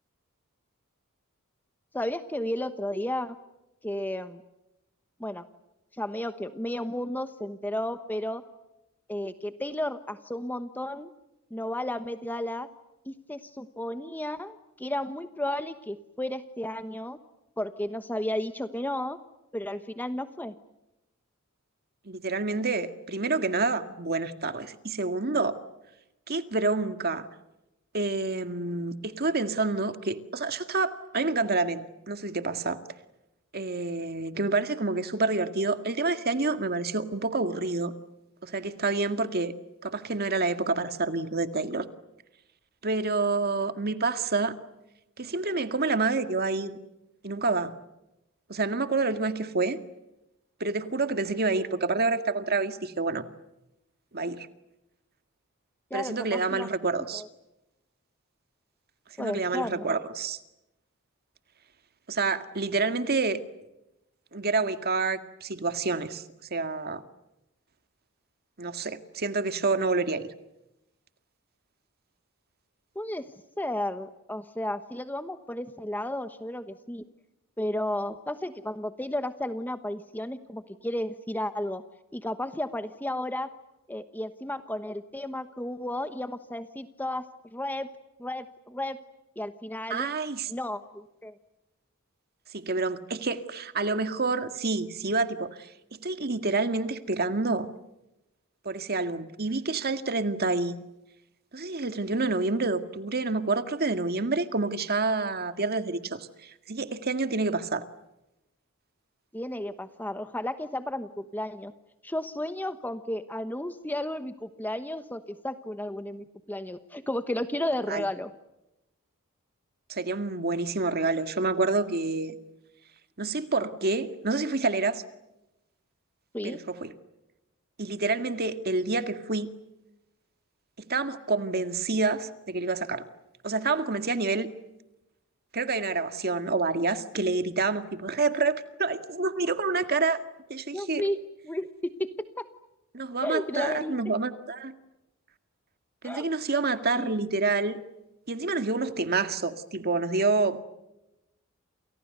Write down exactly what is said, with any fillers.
¿Sabías que vi el otro día que, bueno, ya medio que medio mundo se enteró, pero eh, que Taylor hace un montón no va a la Met Gala y se suponía que era muy probable que fuera este año porque no se había dicho que no, pero al final no fue. Literalmente, primero que nada, buenas tardes. Y segundo, qué bronca. Eh, estuve pensando que, o sea, yo estaba, a mí me encanta la Met, no sé si te pasa, eh, que me parece como que súper divertido. El tema de este año me pareció un poco aburrido, o sea que está bien porque capaz que no era la época para servir de Taylor. Pero me pasa que siempre me come la madre que va a ir y nunca va. O sea, no me acuerdo la última vez que fue, pero te juro que pensé que iba a ir, porque aparte ahora que está con Travis dije, bueno, va a ir. Pero Claro, siento que le capaz da que malos no fue. recuerdos. Siento que Puede le da malos ser. recuerdos. O sea, literalmente getaway car situaciones. O sea, no sé. Siento que yo no volvería a ir. Puede ser, o sea, si lo tomamos por ese lado, yo creo que sí, pero pasa que cuando Taylor hace alguna aparición es como que quiere decir algo, y capaz si aparecía ahora, eh, y encima con el tema que hubo, íbamos a decir todas rep, rep, rep, y al final Ay, no, ¿viste? sí, qué bronca. Es que a lo mejor sí, sí va tipo. Estoy literalmente esperando por ese álbum. Y vi que ya el treinta y. No sé si es el treinta y uno de noviembre, de octubre, no me acuerdo, creo que de noviembre, como que ya pierde los derechos. Así que este año tiene que pasar. Tiene que pasar, ojalá que sea para mi cumpleaños. Yo sueño con que anuncie algo en mi cumpleaños o que saque un álbum en mi cumpleaños, como que lo quiero de Ay, regalo. sería un buenísimo regalo. Yo me acuerdo que. No sé por qué, no sé si fuiste a Leras, pero yo ¿Fui? fui. Y literalmente el día que fui, estábamos convencidas de que lo iba a sacar. O sea, estábamos convencidas a nivel, creo que hay una grabación o varias, que le gritábamos tipo, rep, rep, ay, nos miró con una cara que yo No fui, dije, fui. nos va a Y lo matar, nos va a grité. matar. Pensé que nos iba a matar literal. Y encima nos dio unos temazos, tipo, nos dio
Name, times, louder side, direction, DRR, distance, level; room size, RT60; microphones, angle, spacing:
voice 1, 1.9-3.4 3.8-4.4 5.2-5.5 5.9-8.4 9.1-11.1 11.5-12.7 13.1-17.2 17.6-19.2 19.5-20.5 55.9-56.7 57.0-57.3 59.2-60.0 72.9-73.3 73.6-77.0 77.6-81.8 82.1-83.5 83.9-87.3 87.5-87.9 88.2-89.0 89.4-90.1 90.5-91.3 109.3-111.7 112.0-118.3 126.3-126.6 140.7-141.2 141.4-142.1 142.4-142.5 143.2-143.9 146.0-146.2 147.0-147.1, left 1 dB, 10° left, 10 dB, 1.1 m, -33 dB
voice 2, 22.1-25.6 26.3-27.3 27.9-32.8 33.5-37.9 38.4-39.5 39.8-41.9 42.8-44.5 45.2-46.8 47.2-47.7 48.5-49.8 50.6-53.3 54.1-54.5 55.9-57.2 59.2-60.4 62.1-63.4 64.3-66.2 66.5-67.0 68.6-70.3 89.9-90.5 92.5-97.7 98.7-100.8 101.5-107.8 117.9-118.0 119.9-122.4 123.2-125.0 126.4-126.9 127.8-129.5 130.8-133.0 133.4-134.5 135.5-140.2 140.5-141.0 142.9-144.7 146.0-147.8 148.3-150.6, right 3 dB, 45° right, 9 dB, 2.0 m, -28 dB
29.5 x 28.5 x 6.8 m, 0.92 s
head